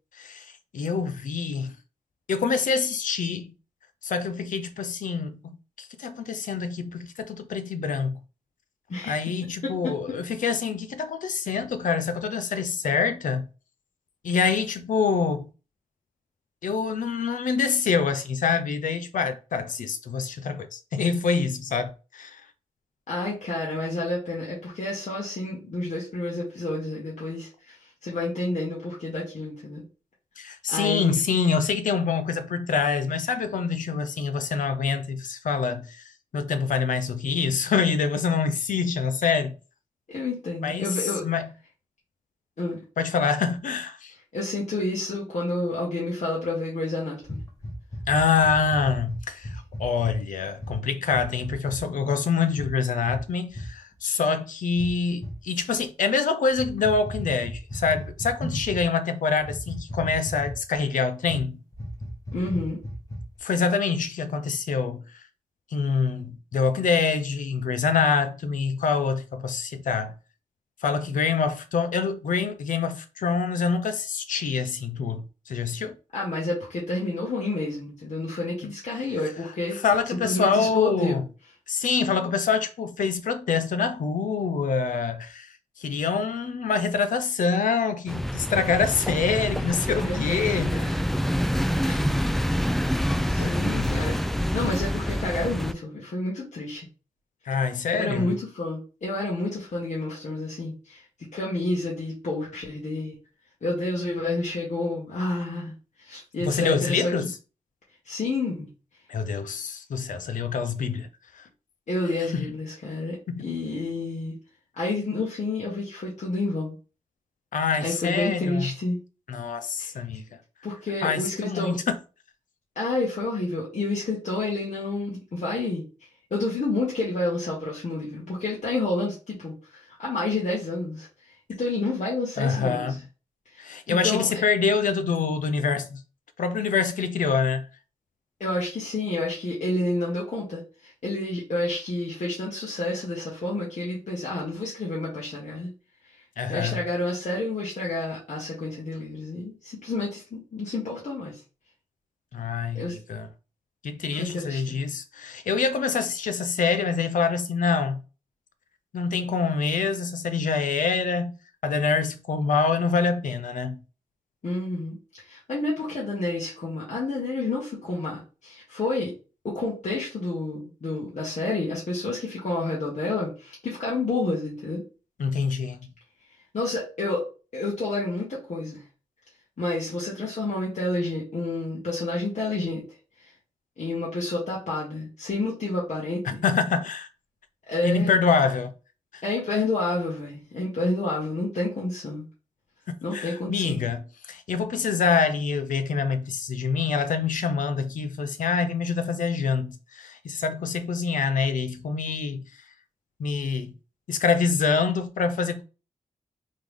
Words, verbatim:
Eu vi. Eu comecei a assistir, só que eu fiquei tipo assim, o que que tá acontecendo aqui? Por que que tá tudo preto e branco? Aí, tipo, eu fiquei assim, o que que tá acontecendo, cara? Será que eu tô na série certa? E aí, tipo, eu não, não me desceu, assim, sabe? E daí, tipo, ah, tá, desisto, vou assistir outra coisa. E foi isso, sabe? Ai, cara, mas vale a pena. É porque é só assim dos dois primeiros episódios, aí depois você vai entendendo o porquê daquilo, entendeu? Sim, Aí, sim, eu sei que tem uma coisa por trás, mas sabe quando, tipo assim, você não aguenta e você fala, meu tempo vale mais do que isso? E daí você não insiste na série? eu entendo. Eu, Mas, eu, mas eu, pode falar. eu sinto isso quando alguém me fala pra ver Grey's Anatomy. Ah, olha, complicado, hein? Porque eu, sou- eu gosto muito de Grey's Anatomy, só que. E, tipo assim, é a mesma coisa que The Walking Dead, sabe? Sabe quando chega em uma temporada assim que começa a descarrilhar o trem? Uhum. Foi exatamente o que aconteceu em The Walking Dead, em Grey's Anatomy, qual a outra que eu posso citar? Fala que Game of Thrones. Eu, Game, Game of Thrones eu nunca assisti assim tudo. Você já assistiu? Ah, mas é porque terminou ruim mesmo, entendeu? Não foi nem que descarrilhou, é porque Fala que o simplesmente explodiu. pessoal. Sim, fala que o pessoal, tipo, fez protesto na rua, queriam uma retratação, que estragaram a série, que não sei o quê. Não, mas é porque cagaram muito, foi muito triste. Ai, Eu era sério? muito fã. Eu era muito fã de Game of Thrones, assim, de camisa, de pôster, de meu Deus, o inverno chegou, ah, e Você leu os etcétera. Só que, livros? sim, Meu Deus do céu, você leu aquelas bíblias. eu li as Bíblias, cara, e aí no fim eu vi que foi tudo em vão. Ai, Aí foi bem sério? triste, Nossa, amiga. porque Ai, o sinto muito. escritor. Ai, foi horrível. E o escritor, ele não vai. Eu duvido muito que ele vai lançar o próximo livro, porque ele tá enrolando, tipo, há mais de dez anos. Então ele não vai lançar esse negócio. Aham. Eu acho que ele Então, se é, perdeu dentro do, do universo, do próprio universo que ele criou, né? eu acho que sim, eu acho que ele não deu conta. Ele, eu acho que fez tanto sucesso dessa forma que ele pensa, ah, não vou escrever mais pra estragar, né? Já Aham. estragaram a série, não vou estragar a sequência de livros. E simplesmente não se importou mais. Ai, Eu, amiga. Que foi triste saber triste. disso. Eu ia começar a assistir essa série, mas aí falaram assim: não, não tem como mesmo, essa série já era, a Daenerys ficou mal e não vale a pena, né? Uhum. Mas não é porque a Daenerys ficou má. A Daenerys não ficou má. Foi o contexto do, do- da série, as pessoas que ficam ao redor dela, que ficaram burras, entendeu? Entendi. Nossa, eu, eu tolero muita coisa. Mas você transformar um, inteligen- um personagem inteligente em uma pessoa tapada, sem motivo aparente, é, Inimperdoável. é imperdoável, velho. É imperdoável. Não tem condição. Não tem condição. Miga, eu vou precisar ali ver que minha mãe precisa de mim. Ela tá me chamando aqui e falou assim: ah, vem me ajudar a fazer a janta. E você sabe que eu sei cozinhar, né? E daí ficou me, me escravizando pra fazer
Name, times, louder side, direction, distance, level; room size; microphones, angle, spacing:
voice 1, 0.2-1.7 2.3-3.5 4.0-8.2 9.1-13.5 14.2-15.5 16.6-22.4 30.4-39.5 40.6-41.5 43.0-44.1 48.1-61.6 63.4-65.0 65.7-70.1 70.8-76.0 79.7-81.2 81.7-85.5 85.8-91.0 91.8-92.1 93.4-94.0 97.5-98.3 106.4-107.3 109.1-111.1 111.3-111.5 112.3-112.4 113.3-113.5 117.5-118.7 119.3-120.2 121.0-122.0 132.4-133.0 133.6-136.0 136.4-137.7 146.4-146.8 152.3-153.3 153.8-158.0 158.9-161.3 161.6-163.8 175.2-175.8 186.4-187.1 187.8-188.7 189.1-189.2 193.1-202.4 203.2-203.7 204.1-205.6, left 5 dB, 85° left, 0.6 m, -26 dB
voice 2, 8.9-10.0 23.1-29.8 30.7-31.2 40.1-41.2 42.6-42.8 44.3-47.4 62.3-62.8 76.1-79.8 80.1-81.2 89.9-90.9 93.3-94.2 94.5-96.9 97.9-101.0 101.3-103.2 103.6-105.7 106.0-107.1 108.1-108.7 111.9-113.2 113.4-114.4 114.8-116.8 117.8-119.0 119.8-119.9 120.6-121.8 122.8-125.8 126.3-131.1 131.6-133.0 133.5-134.3 138.4-145.7 146.1-146.2 146.5-151.4 152.7-153.0 154.1-154.8 164.4-169.1 169.4-174.8 176.5-177.3 177.5-178.8 179.6-182.8 183.2-183.3 183.8-186.4 187.7-188.1 189.2-192.2 193.0-193.8, left 2 dB, 65° left, 1.6 m, -29 dB
sound 1, 47.2-50.1 50.6-50.7 51.1-51.8 52.5-52.7 53.0-53.2 53.5-53.7 54.7-55.3 56.5-58.8 59.4-60.8 61.2-61.4 61.7-63.4, left 1 dB, 25° left, 1.3 m, -35 dB
sound 2, 88.1-95.7, equal, ahead, 0.3 m, -26 dB
3.6 x 3.2 x 3.5 m
cardioid pair, 65°, 13 cm